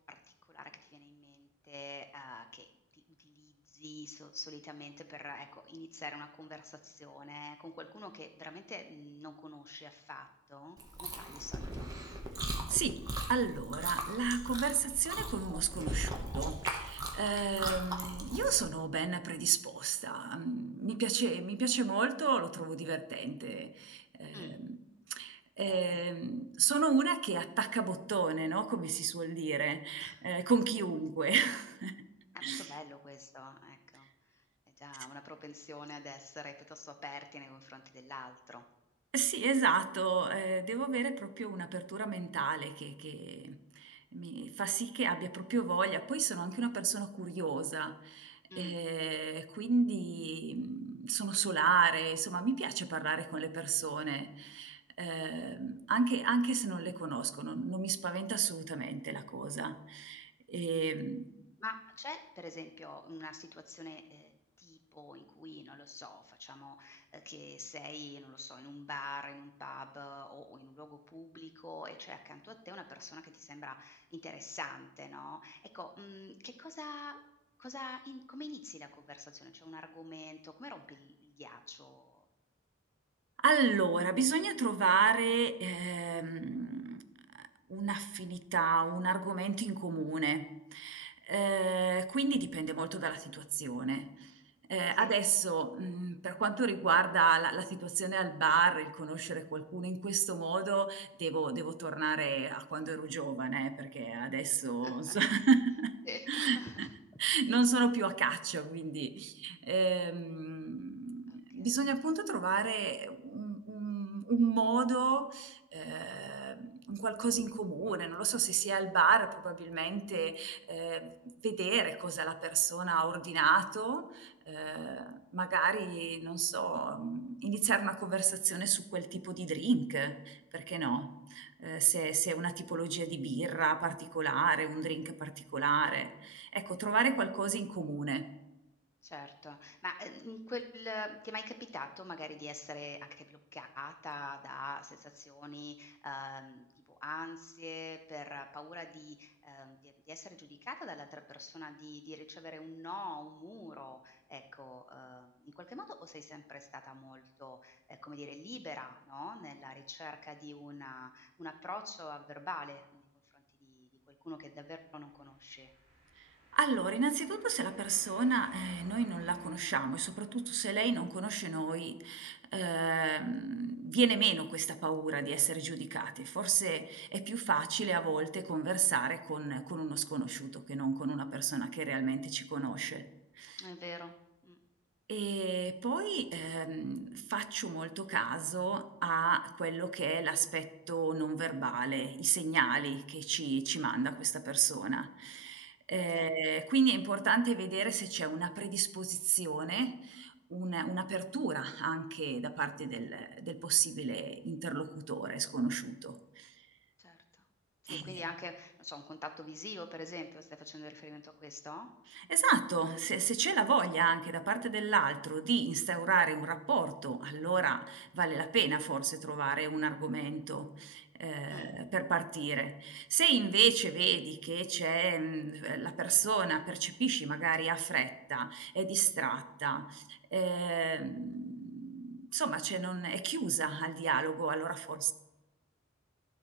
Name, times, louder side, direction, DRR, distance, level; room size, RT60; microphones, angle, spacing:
voice 1, 0.5-2.7 2.9-11.9 24.3-24.5 25.6-26.0 30.0-30.2 32.3-34.1 34.3-34.4 34.8-38.6 48.5-48.8 55.0-55.2 61.6-77.2 77.6-82.2 95.0-95.1 104.8-105.2 106.0-106.9 111.3-111.7 124.7-124.9 130.8-131.0 139.0-163.0 163.3-165.7 183.6-184.1 184.4-184.6 196.1-196.3 207.0-207.4 207.8-211.9 221.5-221.7, left 2 dB, 15° left, 8 dB, 0.5 m, -46 dB
Chewing mastication, 10.8-18.6, right 1 dB, 20° right, 1.0 m, -39 dB
voice 2, 13.3-24.8 25.1-32.0 32.4-32.7 39.1-61.2 83.4-87.0 87.7-90.5 90.7-94.3 94.7-105.9 106.3-106.9 107.2-121.1 121.4-138.2 166.5-183.0 183.4-183.6 185.1-206.5 207.9-208.1 212.2-235.1, right 6 dB, 80° right, 13 dB, 0.5 m, -32 dB
sound 1, 164.9-171.7, right 1 dB, 35° right, 3.2 m, -58 dB
12.5 x 7.3 x 3.0 m, 0.99 s
head